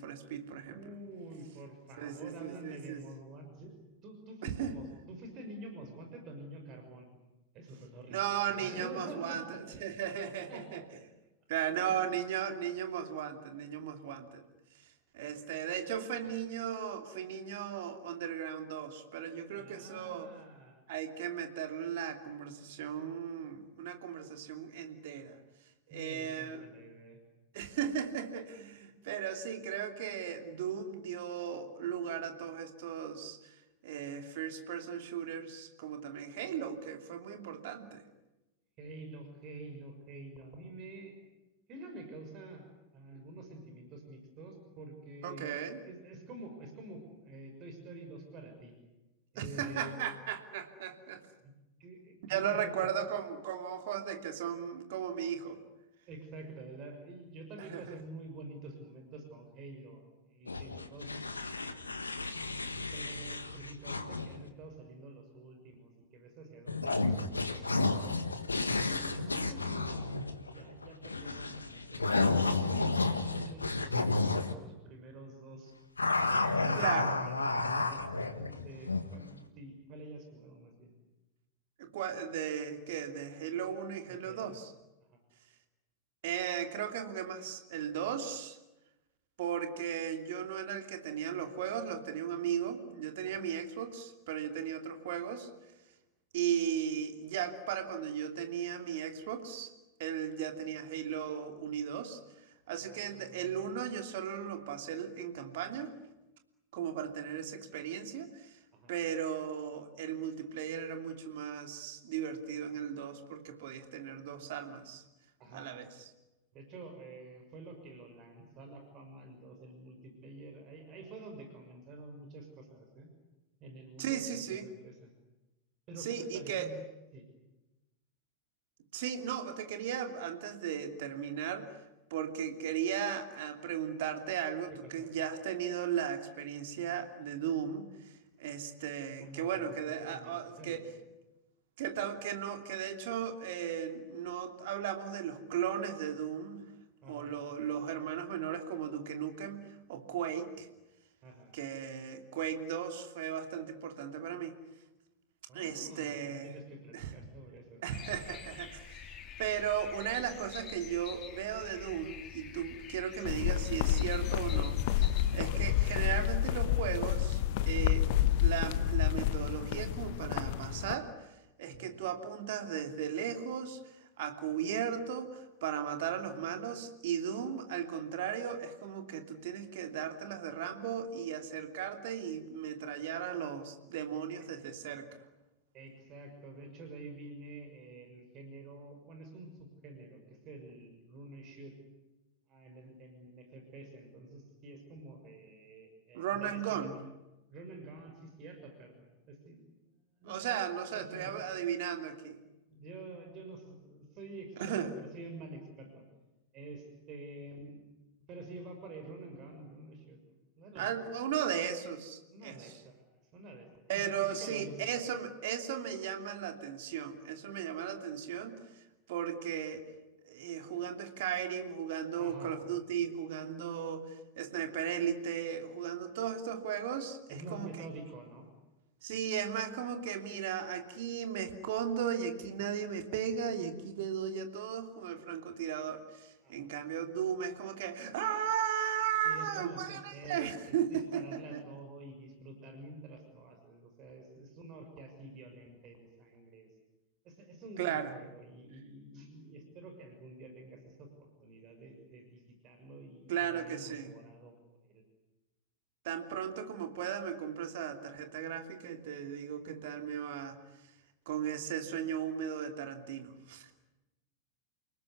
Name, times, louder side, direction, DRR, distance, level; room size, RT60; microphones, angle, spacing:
voice 1, 0.0-0.8 2.0-3.0 4.4-4.7 8.1-10.8 11.5-14.4 15.1-20.3 20.9-25.4 25.9-26.6 27.5-33.5 33.8-38.0 45.2-45.8 49.4-51.2 52.3-55.6 57.7-58.0 76.7-77.2 81.8-84.7 86.2-88.6 89.4-95.5 96.3-99.7 100.0-102.2 102.7-105.9 106.7-108.6 108.9-115.0 115.5-115.9 124.0-124.7 126.0-126.7 128.9-131.7 132.1-138.1 138.4-140.9 141.8-146.7 147.1-150.7 151.5-154.6 155.5-156.5 156.9-157.1 157.8-168.1 168.4-171.3 171.6-185.2 196.1-196.9 200.2-202.4 204.6-205.0 210.8-212.7 213.9-218.6 219.1-219.9 220.2-227.9 229.0-241.6 247.8-248.1 253.3-254.1 256.0-260.6 261.3-263.7, right 9 dB, 55° right, 6 dB, 2.9 m, -36 dB
voice 2, 0.6-3.8 4.0-7.1 7.5-9.6 10.5-10.7 11.7-12.0 16.2-16.4 19.5-20.9 25.9-27.2 38.8-41.1 41.7-45.5 45.8-48.7 49.3-50.0 51.1-51.5 51.8-52.9 56.1-61.1 62.3-70.2 70.5-75.7 76.3-80.9 84.1-84.5 85.1-85.2 93.3-93.5 102.8-103.7 108.7-108.9 115.4-115.7 116.5-123.1 123.6-125.1 125.9-126.8 127.1-127.2 134.7-135.1 139.2-140.9 147.0-147.3 151.2-151.5 155.5-157.8 171.7-171.9 184.4-184.7 185.7-191.8 192.5-197.0 197.5-199.7 200.2-200.4 200.9-201.4 202.7-206.0 206.5-207.8 208.3-210.9 212.3-213.0 213.3-214.9 222.2-222.6 227.3-228.5 236.4-236.7 239.2-246.7 247.2-255.0, right 2 dB, 35° right, 5 dB, 6.2 m, -48 dB
sound 1, 60.5-64.4 66.7-74.5 76.0-79.1, left 3 dB, 80° left, 1.7 m, -32 dB
sound 2, 157.9-166.3, left 7 dB, 30° left, 2.3 m, -48 dB
sound 3, 163.2-170.9, left 12 dB, 50° left, 1.1 m, -29 dB
29.0 x 19.5 x 9.7 m, 1.0 s
figure-of-eight pair, 90°, 0 cm